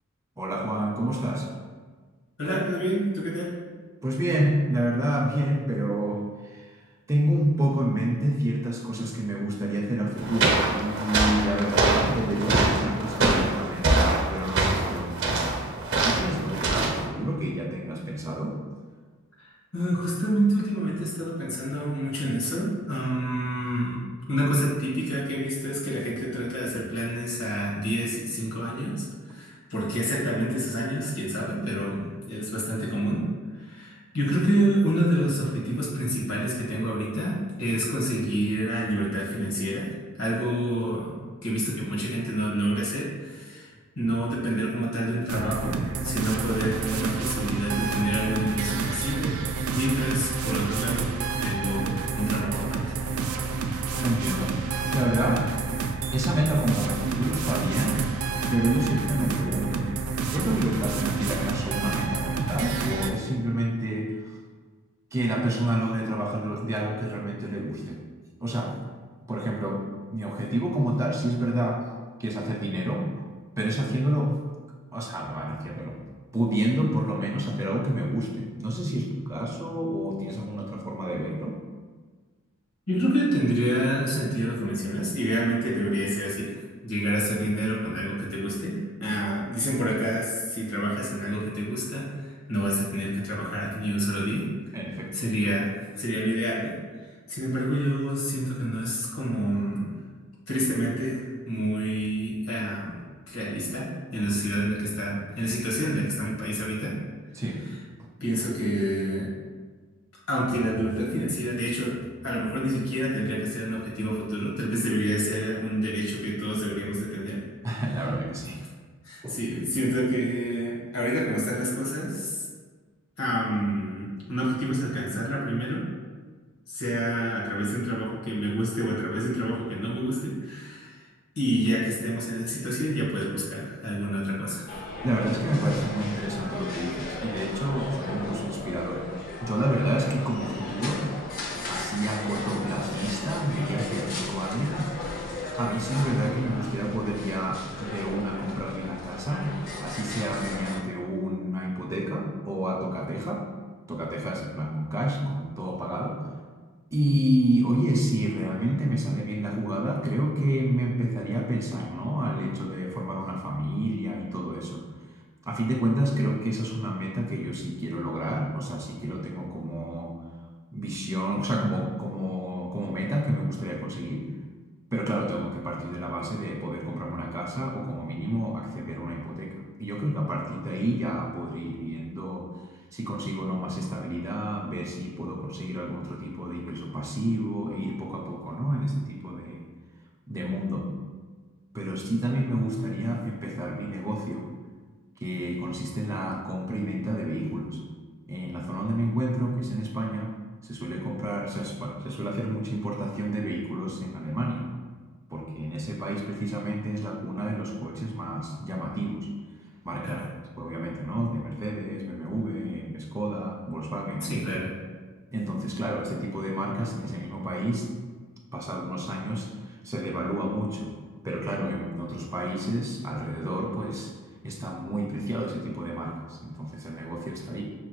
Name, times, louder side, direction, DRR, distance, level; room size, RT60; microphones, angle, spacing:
voice 1, 0.4-1.5 4.0-6.7 7.1-15.6 16.0-18.6 29.3-29.4 54.0-55.5 56.1-58.1 58.5-59.9 60.3-64.4 65.1-68.0 68.4-68.8 69.3-71.9 72.2-73.1 73.6-74.3 74.9-76.0 76.3-81.6 94.7-95.1 107.3-107.6 117.6-118.6 119.2-119.4 135.0-139.1 139.4-141.1 141.7-144.9 145.6-153.4 153.9-156.3 156.9-164.8 165.4-170.2 170.7-174.3 174.9-182.5 182.9-189.6 190.3-190.9 191.7-194.5 195.2-197.8 198.3-200.3 200.6-204.7 205.3-209.3 209.9-210.2 210.6-214.4 215.3-217.9 218.5-221.0 221.2-224.1 224.4-227.6, right 1 dB, 15° right, 0 dB, 0.4 m, -29 dB
voice 2, 2.4-3.5 19.4-33.2 33.6-39.9 40.1-49.4 49.7-51.1 51.4-53.0 82.9-94.5 95.1-96.8 97.3-100.0 100.5-106.9 108.2-109.3 110.3-117.4 119.0-122.4 123.2-125.8 126.7-131.0 131.4-134.7 210.0-210.2 214.2-214.7, right 1 dB, 85° left, -5 dB, 1.3 m, -28 dB
sound 1, 10.2-17.1, right 2 dB, 55° right, 0.7 m, -24 dB
sound 2, 45.3-63.1, right 4 dB, 85° right, 0.4 m, -29 dB
sound 3, 134.7-150.8, left 2 dB, 40° left, 0.4 m, -35 dB
5.7 x 2.2 x 3.0 m, 1.4 s
head